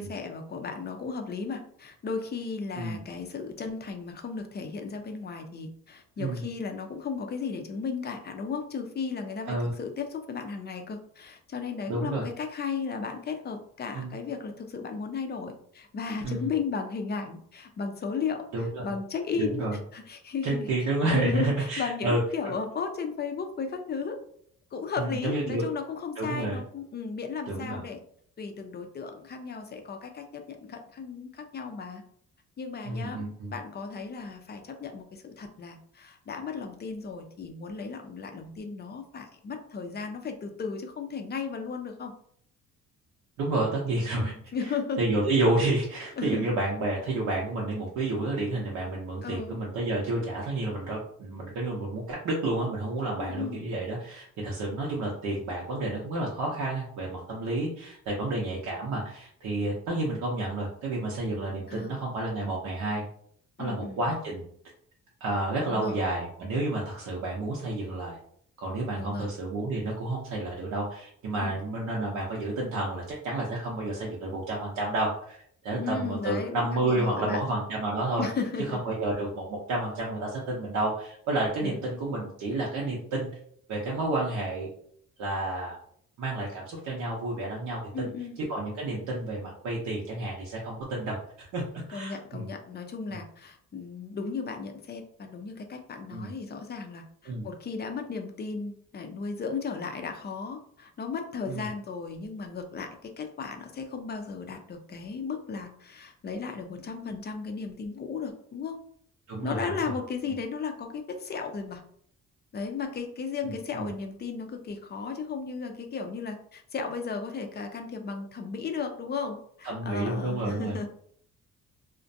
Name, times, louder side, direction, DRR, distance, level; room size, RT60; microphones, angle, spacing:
voice 1, 0.0-18.5 18.8-19.6 19.9-20.7 21.1-24.2 24.7-28.0 28.4-32.0 32.6-42.1 44.1-45.0 46.2-46.5 49.2-49.5 53.2-53.6 61.7-62.0 63.6-64.0 65.6-66.0 69.0-69.3 71.4-71.5 75.8-77.4 78.2-78.8 81.6-81.8 87.9-88.5 91.9-108.8 109.4-111.8 112.5-120.9, left 5 dB, 35° left, 5 dB, 0.4 m, -35 dB
voice 2, 11.9-12.2 13.9-14.1 16.2-16.5 18.5-18.9 19.4-19.7 20.4-22.5 25.0-25.6 26.2-26.6 27.5-27.8 32.9-33.5 43.4-44.3 45.0-63.0 63.6-64.4 65.2-68.2 68.6-75.4 75.6-78.3 78.7-83.3 83.7-84.7 85.2-85.8 86.2-88.1 88.5-91.6 91.9-92.4 96.1-96.3 97.3-97.4 101.5-101.7 109.3-109.6 113.4-113.9 119.6-120.8, right 2 dB, 65° right, -3 dB, 0.7 m, -30 dB
2.4 x 2.1 x 2.6 m, 0.63 s
cardioid pair, 90°, 30 cm